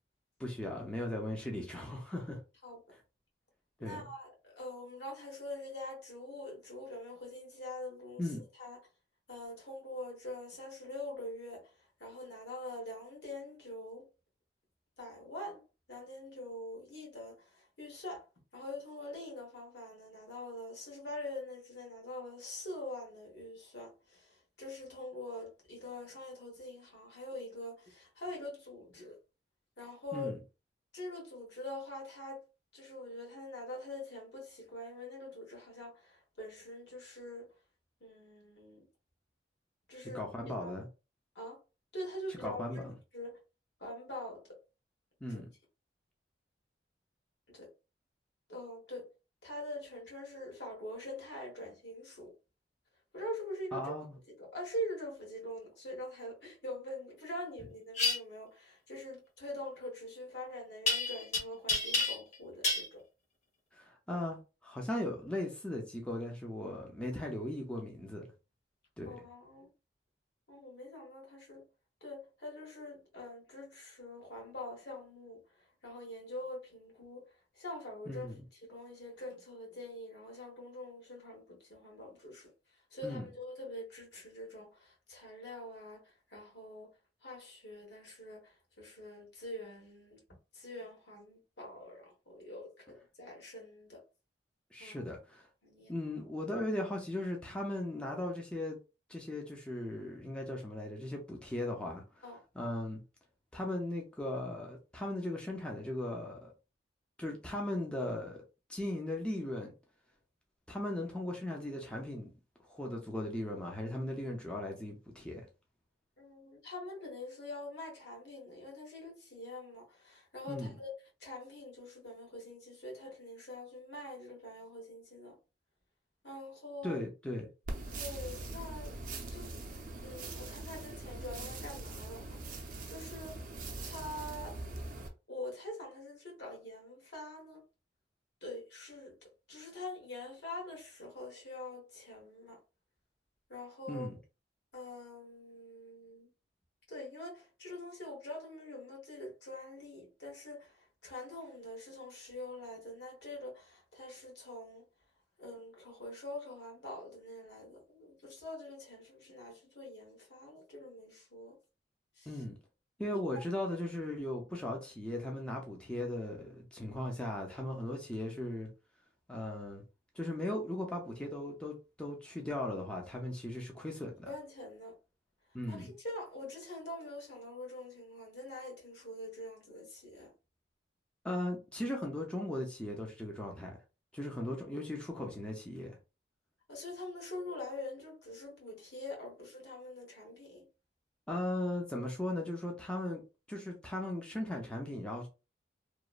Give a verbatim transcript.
不需要，没有在温室里种。好吧。那对，呃，我们刚才说的这家植物植物表面活性剂压的公司，嗯它呃通过这三十六个月，然后拿到了两点九百万、两点九亿的预算，然后又通过另一个方法呢，拿到了四十八个月内之内拿到了四万的预算。这是通过一个商业投资银行，还有一个还有一个组织，然后嗯这个组织的话，它就是我觉得他能拿到他的钱不奇怪，因为那个组织好像本身就是嗯，就是是搞环比较保的，啊，对，他就是比较搞环保。支持环保的。嗯对，哦对，它的全称是法国生态转型署。不知道是不是一个政府啊，机构啊，是一个政府机构呢，所以刚才有问你，不知道你你那边有没有就是推动可持续发展、能源转型和环境保护的这种。啊，好像有类似的机构，但是我没太留意过名字。对，哦，哦，我没想到它是，对，它就是嗯、呃支持环保项目，然后研究和评估，向法国政府嗯提供一些政策和建议，然后向公众宣传普及环保知识，所以他们嗯就会特别支持这种材料啊，然后化学，但是就是资源资源环保，然后又可再生的，嗯，是的。也嗯，我倒有点好奇，就是他们拿到这些这些就是应该叫什么来着？这些补贴的话，哦。嗯，他们那个他们的这个生产的这个，就是他们的经营的利润，他们能通过生产自己的产品获得足够的利润吗？还是他们的利润主要来自于补贴？嗯，他们肯定是要卖产品的，因为它是一个企业嘛。然后它的嗯产品就是表面活性剂，所以它肯定是要去卖这个表面活性剂的。然后，对对，对，那就嗯，我看他这个钱主要用来干嘛了哈？就是他，我猜想他是去搞研发呢。对，是的，就是他研发的时候需要钱嘛。然后，嗯嗯，对，因为这个东西我不知道他们有没有自己的专利，但是传统的是从石油来的，那这个它是从嗯可回收、可环保的那来的，不知道这个钱是不是拿去做研发了，这个没说。嗯，因为我知道的就是有不少企业，他们拿补贴的情况下，他们很多企业是，嗯、就是没有，如果把补贴都都都去掉了的话，他们其实是亏损不的。赚钱的。啊，是嗯。这样，我之前倒没有想到过这种情况，你在哪里听说的这样子的企业？嗯，其实很多中国的企业都是这个状态，就是很多中，尤其出口型的企业。啊，所以他们的收入来源就只是补贴，而不是他们的产品。嗯，怎么说呢？就是说他们就是他们生产产品，然后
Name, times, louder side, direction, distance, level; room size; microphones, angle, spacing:
voice 1, 0.4-2.4 3.8-4.0 8.2-8.4 30.1-30.3 40.1-40.9 42.3-42.9 45.2-45.5 53.7-54.2 63.7-68.3 69.0-69.1 78.1-78.4 83.0-83.2 94.7-95.5 95.9-98.8 99.1-102.2 102.6-103.0 103.5-106.5 107.2-108.4 108.7-109.7 110.7-112.4 112.7-115.5 120.5-120.7 126.8-127.5 143.9-144.1 162.3-162.5 163.0-168.7 169.3-169.8 170.2-174.3 175.5-175.9 181.2-183.8 184.1-186.0 191.3-193.2 193.5-195.3, left 1 dB, 5° left, 0.4 m, -38 dB
voice 2, 3.8-8.3 8.6-8.8 9.3-14.1 15.0-15.6 15.9-18.3 18.5-29.1 29.8-30.4 30.9-32.4 32.7-37.5 38.0-38.9 39.9-40.7 41.3-41.6 41.9-43.4 43.8-44.6 45.3-45.4 47.5-47.7 48.5-49.1 49.4-52.3 53.1-54.0 54.4-63.0 69.0-69.7 70.5-71.6 72.0-75.4 75.8-77.2 77.5-78.3 78.6-82.5 82.9-86.9 87.2-90.2 90.5-94.0 94.8-95.1 95.6-95.9 102.2-102.4 116.2-120.9 121.2-125.4 126.2-127.0 127.9-128.9 129.3-129.5 130.0-133.4 133.8-134.6 135.3-137.6 138.4-142.6 143.5-144.1 144.7-146.3 146.9-154.8 155.4-161.6 162.2-162.4 174.3-174.9 175.7-180.3 186.7-190.7, left 1 dB, 70° left, 1.2 m, -44 dB
sound 1, 57.9-58.2 60.9-61.4 61.7-62.4 62.6-62.9, left 3 dB, 40° left, 1.0 m, -29 dB
sound 2, 127.7-135.1, right 2 dB, 50° right, 0.5 m, -42 dB
2.9 x 2.0 x 2.3 m
head